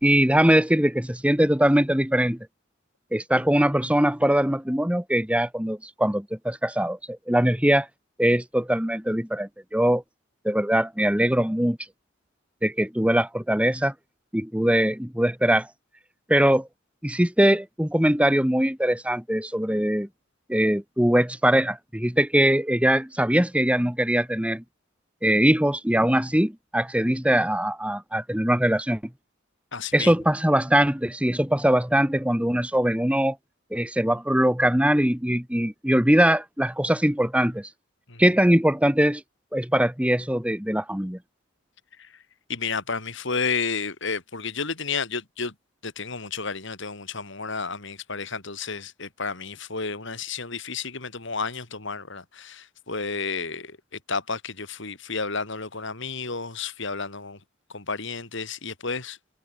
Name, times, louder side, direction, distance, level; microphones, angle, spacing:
voice 1, 0.0-2.4 3.1-7.9 8.2-10.0 10.4-11.8 12.6-13.9 14.3-15.7 16.3-16.7 17.0-20.1 20.5-24.6 25.2-29.0 29.9-33.4 33.7-37.7 38.2-39.2 39.5-41.2, right 1 dB, 5° right, 1.8 m, -22 dB
voice 2, 29.7-30.1 38.1-38.2 42.0-42.1 42.5-45.5 45.8-53.8 54.1-57.4 57.7-59.2, left 4 dB, 65° left, 3.9 m, -31 dB
head